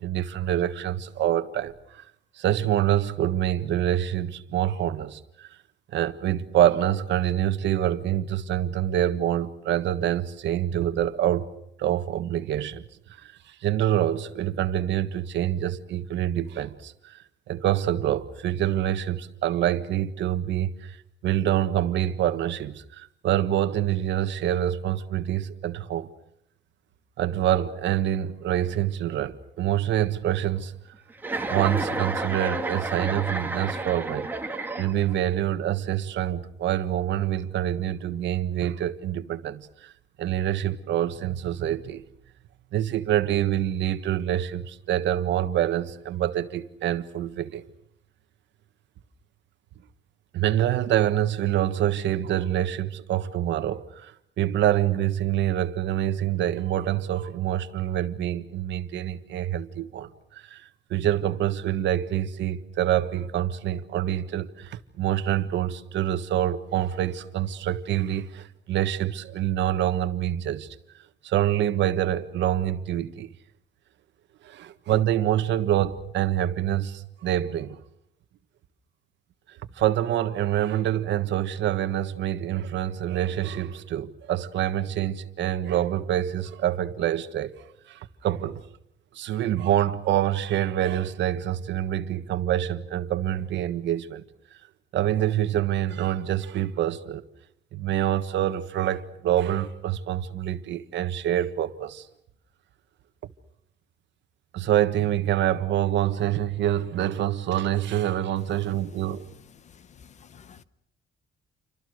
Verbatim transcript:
in different directions over time. Such models could make relationships more honest, uh, with partners continuously working to strengthen their bond rather than staying together out of obligations. Gender roles will continue to change as equally depends across the globe. Future relationships are likely to be built on complete partnerships where both individuals share responsibilities at home, at work, and in raising children. Emotional expressions, once considered a sign of weakness for men, will be valued as a strength, while women will continue to gain greater independence and leadership roles in society. This equality will lead to relationships that are more balanced, empathetic, and fulfilling. Mental health awareness will also shape the relationships of tomorrow. People are increasingly recognizing the importance of emotional well being in maintaining a healthy bond. Future couples will likely seek therapy, counseling, or digital emotional tools to resolve conflicts constructively. Relationships will no longer be judged solely by their longevity, but the emotional growth and happiness they bring. Furthermore, environmental and social awareness may influence relationships too, as climate change and global crises affect lifestyle. Couples will bond over shared values like sustainability, compassion, and community engagement. Love in the future may not just be personal, it may also reflect global responsibility and shared purpose. So I think we can wrap up our conversation here. That was so nice to have a conversation with you.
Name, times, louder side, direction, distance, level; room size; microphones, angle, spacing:
voice 1, 0.0-2.1 2.3-5.5 5.9-11.5 11.8-12.8 13.2-21.0 21.2-26.1 27.2-30.7 31.5-34.3 34.8-39.9 40.2-42.0 42.7-47.6 50.3-70.7 71.2-73.3 74.4-77.8 79.5-88.6 89.1-94.2 94.9-97.2 97.7-102.1 104.5-109.3, right 11 dB, 70° right, 1.5 m, -26 dB
Chuckle chortle, 31.2-35.3, right 2 dB, 10° right, 1.8 m, -30 dB
voice 2, 109.7-110.6, left 7 dB, 35° left, 1.0 m, -51 dB
29.0 x 25.0 x 6.5 m
cardioid pair, 175°, 20 cm